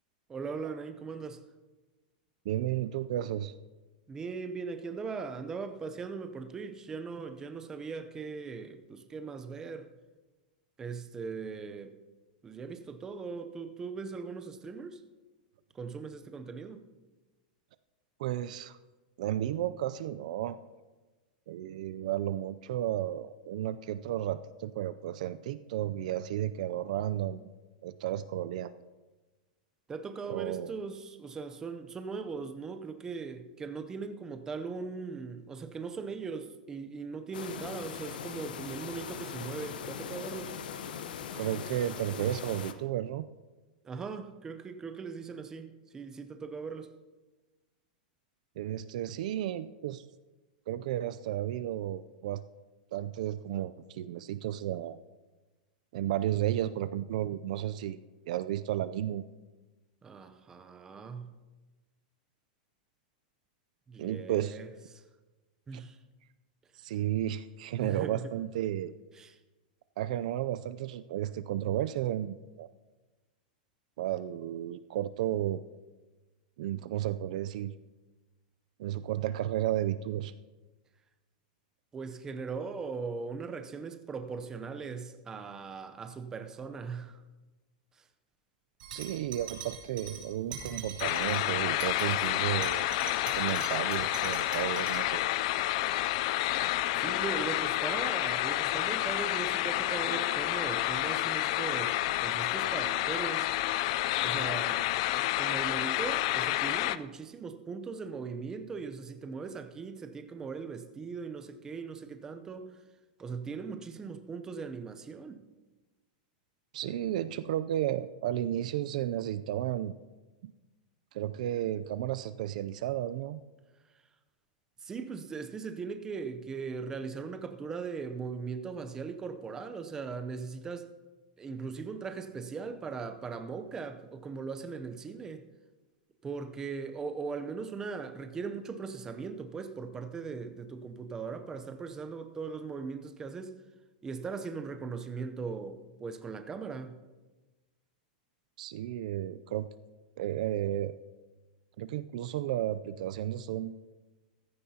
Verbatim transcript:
Hola, hola, Nain, ¿cómo andas? Bien, bien, ¿y tú qué haces? Bien, bien, aquí andaba, andaba paseándome por Twitch, ya no, ya no sabía qué, pues, qué más ver. Este, pues ya he visto todo. ¿Tú, tú ves algunos streamers? ¿Consumes este contenido? Pues en vivo casi no. Eh, a lo mucho a uno que otro ratito, pero pues en TikTok y así de que a lo random estar scrolleando. ¿Te ha tocado ver O estos? O sea, son, son nuevos, ¿no? Creo que, que no tienen como tal un, o sea, que no son ellos y, y no tienen cara, o sea, es como, como un monito que se mueve. ¿Te ha tocado verlos? creo que te refieres a los YouTubers, ¿no? Ajá, creo que, creo que les dicen así. Sí, sí te ha tocado verlos. Este, sí, pues creo que hasta ha habido bastantes como chismecitos ah, en varios de ellos. Por ejemplo, no sé si has visto a la Limu. Ajá. Y pues Yes. sí generó bastante, ha generado bastantes este, controversias en, al corto, mm, ¿cómo se podría decir? En su corta carrera de VTuber. Pues generó unas reacciones proporcionales a, a su persona. Sí, aparte, algún comportamiento y creo que incluso comentarios acertados, no sé. Sí, lo, lo que está, lo que está muy padre de eso, te ha tocado ver cómo, cómo hacen estos, pues estos caracteres. O sea, como el monito, o sea, tiene muchísimos puntos de movimiento y, o sea, si te mueves aquí, se tiene que mover el vestido y no sé qué y no sé qué tanto. O sea, tiene muchísimos puntos de animación. Sí, de hecho creo que al inicio se necesitaban, creo que cámaras especializadas, ¿no? Sí, pues es que se tiene que, que realizar una captura de movimiento facial y corporal, o sea, necesitas inclusive un traje especial para, para mocap, o como lo hacen en el cine, porque, o, o al menos una, requiere mucho procesamiento, pues, por parte de, de tu computadora para estar procesando todos los movimientos que haces y estar haciendo un reconocimiento, pues, con la cámara. Sí, eh, creo que, eh, eh, creo que incluso la aplicación de Zoom.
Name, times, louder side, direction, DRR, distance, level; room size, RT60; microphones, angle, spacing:
voice 1, 0.3-1.4 4.1-9.9 10.8-11.9 12.4-15.0 15.7-16.9 29.9-40.5 43.8-46.9 60.0-61.3 63.9-65.0 65.7-66.0 67.8-68.2 69.2-69.4 81.9-87.2 96.9-102.0 102.2-103.5 104.2-112.7 113.2-115.4 124.8-130.9 131.4-135.4 136.2-143.6 144.0-146.9, right 5 dB, 10° right, 8 dB, 0.6 m, -39 dB
voice 2, 2.5-3.5 18.2-18.8 19.2-20.6 21.5-27.4 27.8-28.7 30.3-30.7 41.3-43.2 48.6-50.0 50.7-52.4 52.9-55.0 55.9-58.0 58.3-59.2 64.0-64.6 65.7-65.8 66.8-68.9 70.0-72.7 74.0-75.6 76.6-77.7 78.8-80.3 88.9-92.9 93.4-95.2 116.7-119.9 120.4-120.5 121.1-123.4 148.6-149.7 150.2-150.9 151.8-153.8, right 12 dB, 55° right, 14 dB, 0.4 m, -33 dB
sound 1, 37.3-42.7, left 7 dB, 80° left, 0.9 m, -40 dB
sound 2, 88.8-91.5 91.8-92.3 92.6-95.1, right 6 dB, 75° right, 3.0 m, -44 dB
sound 3, 91.0-107.0, left 15 dB, 45° left, 0.3 m, -29 dB
15.0 x 13.5 x 2.8 m, 1.2 s
supercardioid pair, 165°, 5 cm